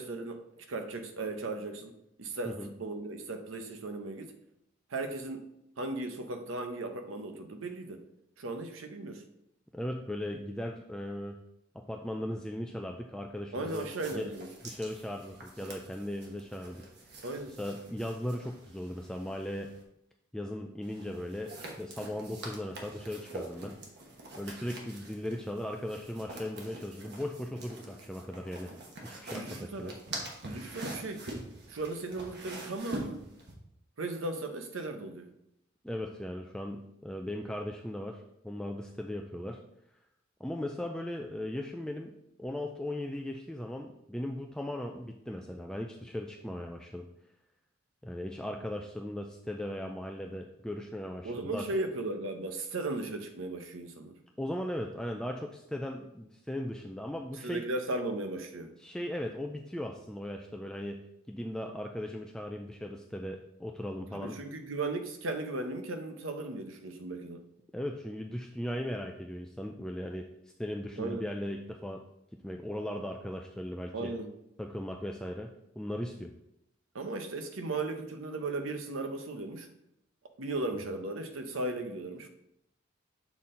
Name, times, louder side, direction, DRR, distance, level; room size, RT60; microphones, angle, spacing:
voice 1, 0.0-1.9 2.2-4.3 4.9-5.5 5.8-8.0 8.4-9.2 13.5-14.5 17.2-17.5 29.3-29.9 30.4-31.3 31.7-33.2 34.0-35.3 51.2-54.1 57.4-58.7 64.1-67.4 71.0-71.2 73.9-74.3 76.9-79.7 80.4-82.3, right 2 dB, 90° right, 6 dB, 0.8 m, -36 dB
voice 2, 9.7-11.4 11.7-14.3 14.6-16.8 17.6-19.7 20.3-23.7 24.4-28.7 29.0-30.0 35.8-39.6 40.4-42.1 42.4-47.1 48.0-51.7 54.4-57.6 58.8-61.0 61.3-64.4 67.7-70.3 70.6-72.0 72.4-74.1 74.6-76.3, left 1 dB, 5° left, 2 dB, 0.3 m, -38 dB
sound 1, 13.7-19.8 20.8-33.5, right 2 dB, 55° right, 1.2 m, -45 dB
7.1 x 4.2 x 3.8 m, 0.80 s
head